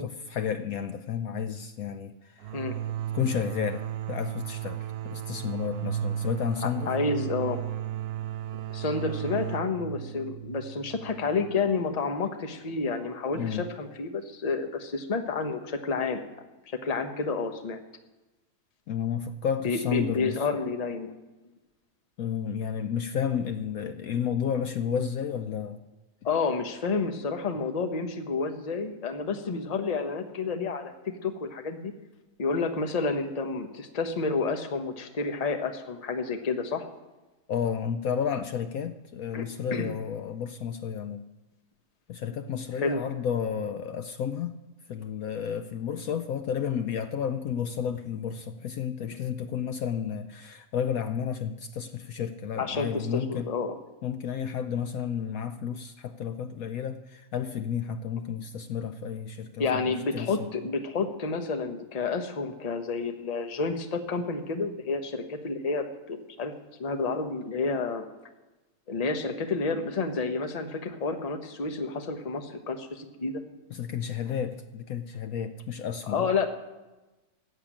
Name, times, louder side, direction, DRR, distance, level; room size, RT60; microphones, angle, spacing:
voice 1, 0.0-2.5 2.8-6.9 13.3-13.6 18.9-20.4 22.2-25.8 37.5-41.3 42.1-44.5 44.9-53.5 54.0-60.4 73.7-76.3, left 8 dB, 70° left, 9 dB, 1.0 m, -32 dB
sound 1, 2.4-11.9, right 12 dB, 80° right, 0.5 m, -35 dB
voice 2, 6.6-7.6 8.7-16.2 16.7-17.8 19.6-21.1 26.2-31.9 32.4-36.9 39.3-39.9 42.8-43.0 52.6-53.8 59.6-66.5 66.8-68.0 68.9-73.4 76.1-76.5, left 4 dB, 30° left, 6 dB, 0.9 m, -30 dB
14.5 x 6.7 x 8.8 m, 1.1 s
omnidirectional pair, 1.7 m